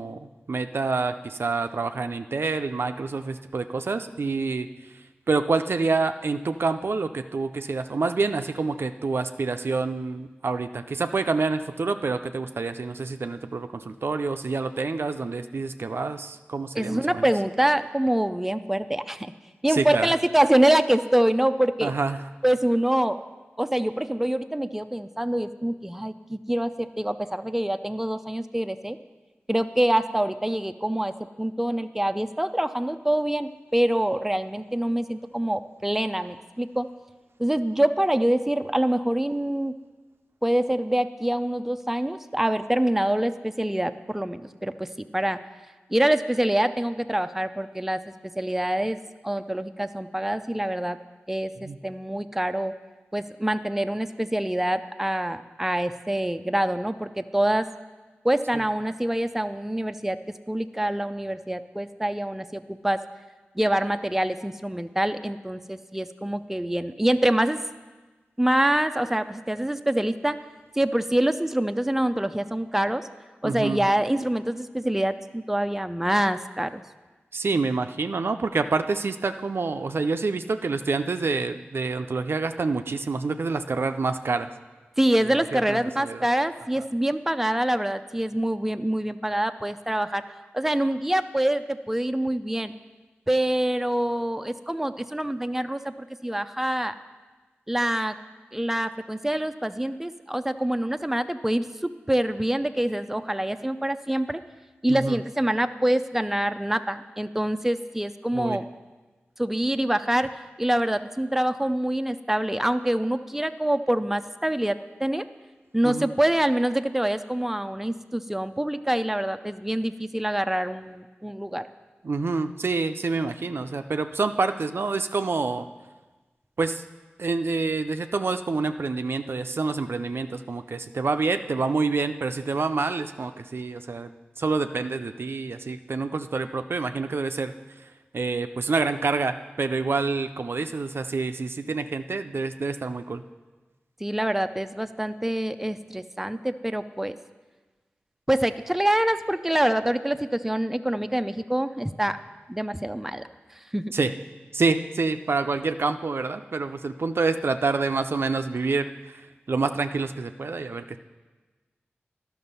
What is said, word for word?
Meta, quizá trabajar en Intel, en Microsoft, este tipo de cosas. Y, pero ¿cuál sería en tu campo lo que tú quisieras? O más bien, así como que tu aspiración ahorita. Quizá puede cambiar en el futuro, pero ¿qué te gustaría? Si no sé si tener tu propio consultorio, si ya lo tengas, donde dices que vas, ¿cómo sería? Esa es una pregunta como bien fuerte. Bien sí, fuerte claro. La situación en la que estoy, ¿no? Porque Ajá. pues uno, o sea, yo por ejemplo, yo ahorita me quedo pensando y es como que, ay, ¿qué quiero hacer? Digo, a pesar de que yo ya tengo dos años que egresé, creo que hasta ahorita llegué como a ese punto en el que había estado trabajando todo bien, pero realmente no me siento como plena, ¿me explico? Entonces yo para yo decir, a lo mejor in, puede ser de aquí a unos dos años haber terminado la especialidad por lo menos, pero pues sí, para ir a la especialidad tengo que trabajar porque las especialidades odontológicas son pagadas y la verdad es este, muy caro pues mantener una especialidad a, a ese grado, ¿no? Porque todas cuestan, aún así vayas a una universidad que es pública, la universidad cuesta y aún así ocupas llevar materiales instrumental, entonces sí es como que bien, y entre más es más, o sea, pues si te haces especialista, si de por sí los instrumentos en odontología son caros, o uh-huh. sea, ya instrumentos de especialidad son todavía más caros. Sí, me imagino, ¿no? Porque aparte sí está como, o sea, yo sí he visto que los estudiantes de, de odontología gastan muchísimo, siento que es de las carreras más caras. Sí, es de las carreras más caras, sí es bien pagada, la verdad, sí es muy bien, muy bien pagada, puedes trabajar, o sea, en un día puede, te puede ir muy bien, pero es como, es una montaña rusa porque si baja la, la frecuencia de los pacientes, o sea, como en una semana te puede ir súper bien de que dices, ojalá y así me fuera siempre, y la uh-huh. siguiente semana puedes ganar nada, entonces sí es como subir y bajar, y la verdad es un trabajo muy inestable, aunque uno quiera como por más estabilidad tener, no uh-huh. se puede, al menos de que te vayas como a una institución pública, y la verdad es bien difícil agarrar un, un lugar. Uh-huh. Sí, sí me imagino, o sea, pero son partes, ¿no? Es como, pues, de, de cierto modo es como un emprendimiento, y así son los emprendimientos, como que si te va bien, te va muy bien, pero si te va mal, es como que sí, o sea, solo depende de ti, y así, tener un consultorio propio, imagino que debe ser Eh, pues una gran carga, pero igual como dices, o sea, si, si, si tiene gente, debe, debe estar muy cool. Sí, la verdad es bastante estresante, pero pues, pues hay que echarle ganas porque la verdad ahorita la situación económica de México está demasiado mala. Sí, sí, sí, para cualquier campo, ¿verdad? Pero pues el punto es tratar de más o menos vivir lo más tranquilos que se pueda y a ver qué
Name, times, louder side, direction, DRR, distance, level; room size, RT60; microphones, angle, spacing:
voice 1, 0.0-4.7 5.3-17.3 19.7-20.1 21.8-22.2 51.6-51.8 73.4-73.8 77.3-84.5 85.5-86.2 104.9-105.2 108.3-108.6 115.8-116.1 122.0-125.7 126.6-126.8 127.2-134.1 134.4-137.5 138.1-143.2 153.9-154.1 154.5-161.0, right 4 dB, 65° right, 9 dB, 0.4 m, -27 dB
voice 2, 16.8-19.3 19.6-21.9 22.4-23.2 23.6-29.0 29.5-36.9 37.4-39.7 40.4-44.9 45.1-45.4 45.9-48.0 48.4-49.0 49.2-51.0 51.3-52.7 53.1-57.7 58.2-60.2 60.5-63.0 63.6-67.6 68.4-70.4 70.8-73.1 73.4-76.8 85.0-92.7 93.3-97.0 97.7-98.1 98.5-104.4 104.8-108.7 109.4-115.2 115.7-121.7 144.0-147.2 148.3-152.2 152.5-153.3 153.7-153.9, right 1 dB, 5° right, 9 dB, 0.5 m, -25 dB
12.0 x 6.0 x 5.5 m, 1.3 s
cardioid pair, 40°, 4 cm